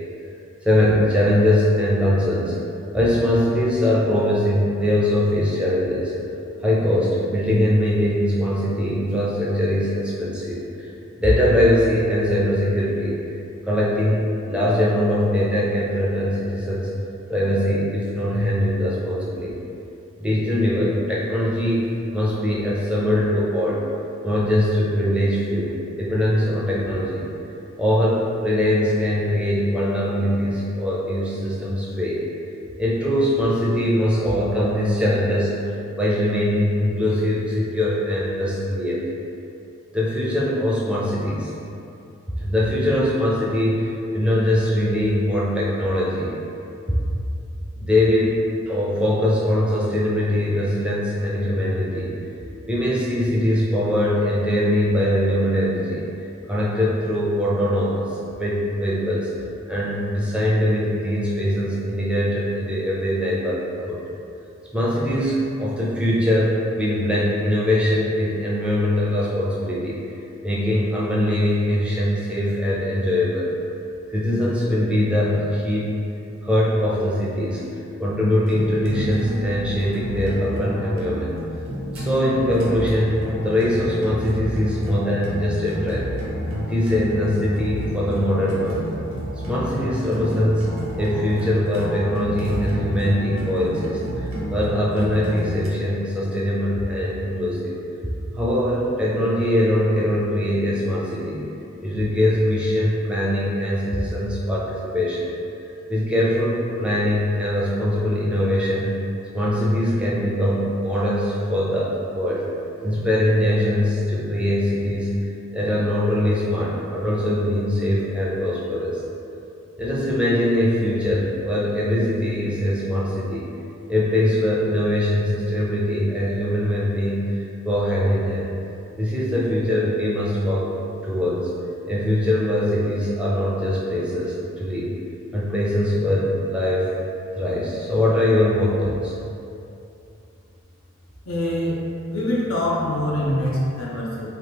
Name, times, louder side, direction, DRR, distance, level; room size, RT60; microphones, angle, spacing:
voice 1, 0.6-2.5 2.9-6.1 6.6-10.9 11.2-13.2 13.6-16.9 17.3-19.5 20.2-23.8 24.2-27.3 27.8-32.2 32.8-39.0 39.9-41.5 42.4-46.4 46.9-47.0 47.8-48.4 48.7-52.2 52.7-56.1 56.5-59.3 59.7-64.0 64.7-70.0 70.4-73.5 74.1-76.0 76.4-77.6 78.0-81.3 81.9-86.1 86.7-88.8 89.5-101.5 101.8-105.3 105.6-109.0 109.3-112.4 112.8-115.2 115.5-119.0 119.8-123.5 123.9-128.5 129.0-131.5 131.9-134.9 135.3-136.9 137.4-139.2, left 1 dB, 5° right, -6 dB, 0.4 m, -22 dB
sound 1, 78.5-95.7, equal, 75° right, 0.7 m, -29 dB
voice 2, 141.2-141.8 142.1-144.3, left 1 dB, 80° left, -4 dB, 0.6 m, -24 dB
2.9 x 2.4 x 3.3 m, 2.8 s
head